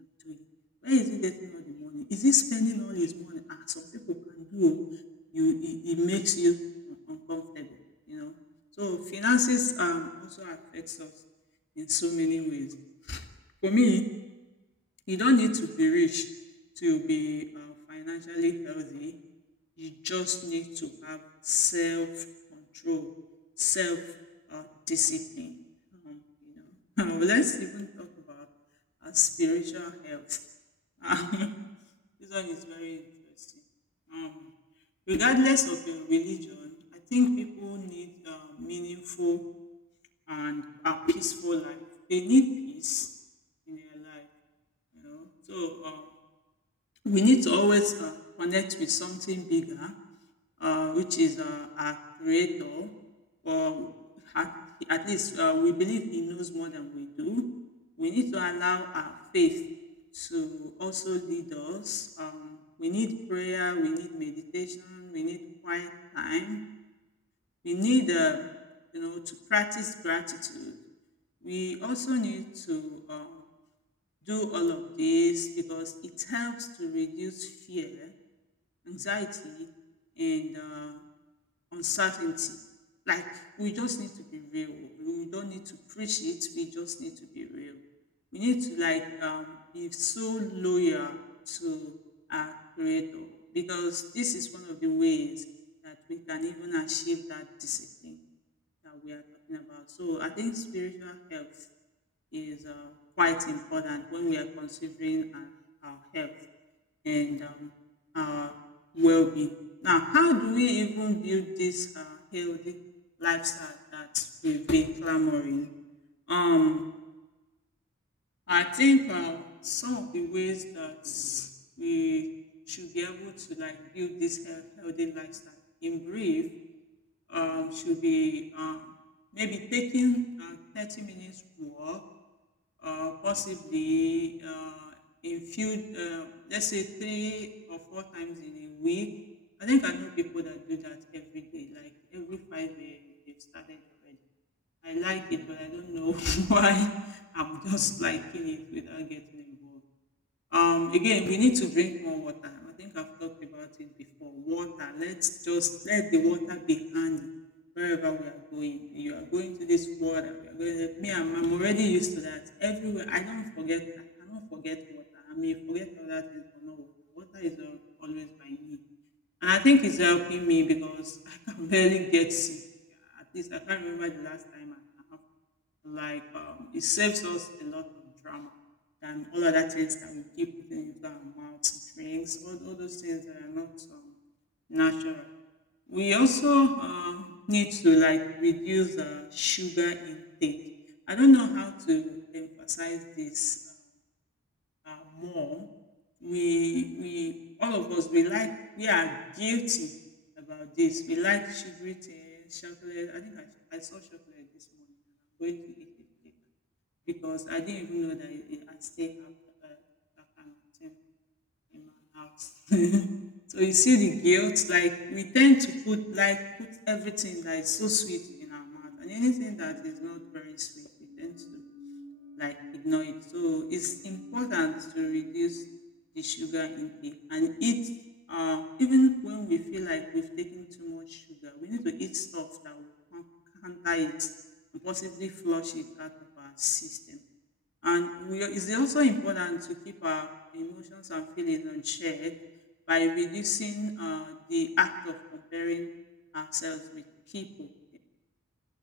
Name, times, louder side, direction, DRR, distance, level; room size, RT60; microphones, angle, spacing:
voice 1, 0.8-4.8 5.3-6.5 6.9-7.7 8.1-8.4 8.8-11.1 11.8-12.7 13.1-13.2 13.6-14.0 15.1-16.3 16.8-19.1 19.8-22.1 22.5-23.1 23.6-24.0 24.5-25.5 25.9-26.2 26.5-28.5 29.0-30.4 31.0-31.5 32.2-33.0 34.1-34.4 35.1-36.8 37.1-39.4 40.3-41.8 42.1-43.1 43.7-44.3 45.0-46.1 47.0-49.9 50.6-52.9 53.4-53.9 54.3-54.5 54.9-57.5 58.0-59.6 60.1-66.6 67.6-68.5 68.9-69.2 69.5-70.7 71.4-73.4 74.3-75.9 76.2-78.1 78.9-79.7 80.2-81.0 81.7-82.6 83.1-83.2 83.6-85.6 86.0-87.8 88.3-91.2 91.5-91.9 92.3-93.3 93.5-95.4 95.8-98.2 98.8-99.2 99.5-101.5 102.3-105.5 105.8-106.3 107.0-107.7 108.1-108.5 108.9-109.5 109.8-112.8 113.2-115.7 116.3-116.9 118.5-121.5 121.8-122.3 122.7-125.3 125.8-126.5 127.3-128.9 129.3-132.0 132.8-134.9 135.2-139.1 139.6-143.0 143.5-143.8 144.1-144.2 144.8-149.8 150.5-153.9 154.2-157.3 157.8-163.8 164.2-166.9 167.2-168.8 169.4-172.6 173.2-174.8 175.8-177.8 178.2-178.5 179.0-184.1 184.7-185.3 185.9-190.6 191.1-193.6 194.9-195.7 196.2-197.3 197.6-198.5 198.8-199.9 200.4-203.5 203.7-204.0 204.4-204.5 205.4-205.6 207.2-209.1 209.6-209.8 210.4-210.5 210.8-210.9 211.7-211.9 212.1-213.1 213.5-216.4 216.9-220.9 221.2-221.6 222.4-225.6 226.2-227.8 228.3-233.2 233.6-234.3 234.8-236.1 236.4-237.2 237.8-239.6 239.9-242.3 242.9-245.9 246.3-247.0 247.3-247.7, left 2 dB, 55° left, 4 dB, 2.3 m, -29 dB
sound 1, 218.3-220.6 221.0-225.7, left 2 dB, 35° right, 3.7 m, -50 dB
29.5 x 16.0 x 9.2 m, 1.1 s
head